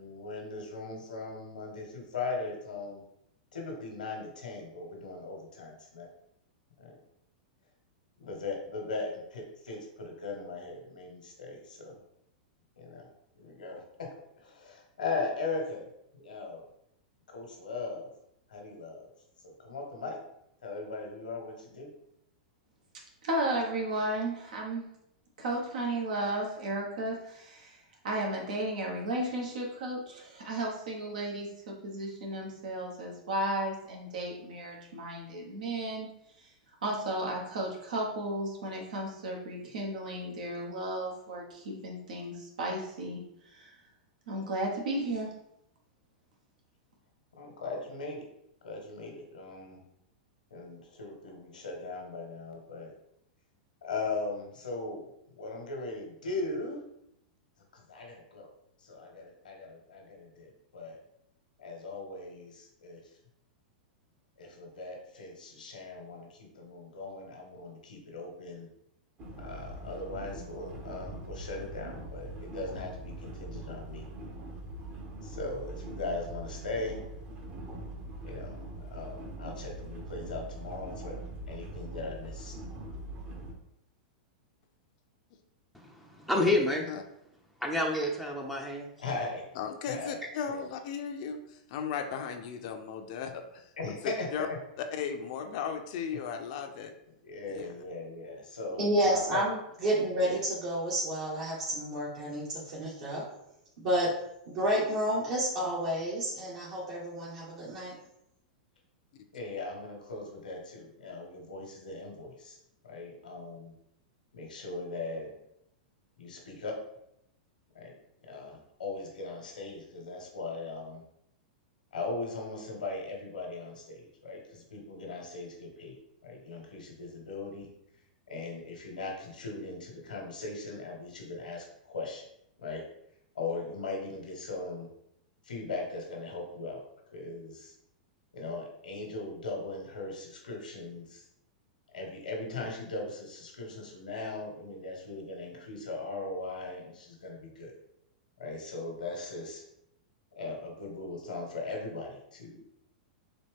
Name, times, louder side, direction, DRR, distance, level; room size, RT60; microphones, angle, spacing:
voice 1, 0.0-3.0 3.5-6.1 6.8-7.0 8.2-12.0 12.8-13.1 13.4-14.1 14.4-16.6 17.3-18.1 18.5-19.1 19.4-20.2 20.6-21.9 47.4-48.3 48.6-49.8 50.5-52.9 53.8-55.1 55.3-56.8 57.7-58.5 58.8-61.0 61.6-63.0 64.4-68.7 69.4-74.0 75.2-77.0 78.2-82.6 89.0-89.4 89.9-90.7 93.8-94.6 97.2-99.4 109.3-112.6 112.8-113.7 114.3-115.3 116.2-116.8 117.7-117.9 118.2-121.0 121.9-126.0 126.2-127.7 128.3-132.2 132.6-132.8 133.3-134.9 135.4-136.8 137.1-137.7 138.3-141.3 141.9-147.7 148.4-149.6 150.3-152.6, left 3 dB, 85° left, 1 dB, 1.2 m, -39 dB
voice 2, 23.2-24.9 25.4-27.8 28.0-36.1 36.4-36.5 36.8-43.7 44.3-45.3, right 1 dB, 75° right, -1 dB, 1.2 m, -34 dB
sound 1, 69.2-83.5, right 1 dB, 35° right, 0.9 m, -42 dB
voice 3, 85.8-86.9 87.6-88.9, left 1 dB, 5° right, 0 dB, 0.6 m, -29 dB
voice 4, 89.6-93.7 94.3-94.5 94.8-96.9 97.5-97.7, left 7 dB, 55° left, 6 dB, 0.6 m, -36 dB
voice 5, 98.8-99.5 99.8-103.2 103.8-104.1 104.5-107.9, right 1 dB, 55° right, -7 dB, 1.4 m, -30 dB
4.1 x 2.9 x 3.4 m, 0.78 s
hypercardioid pair, 115°, 4 cm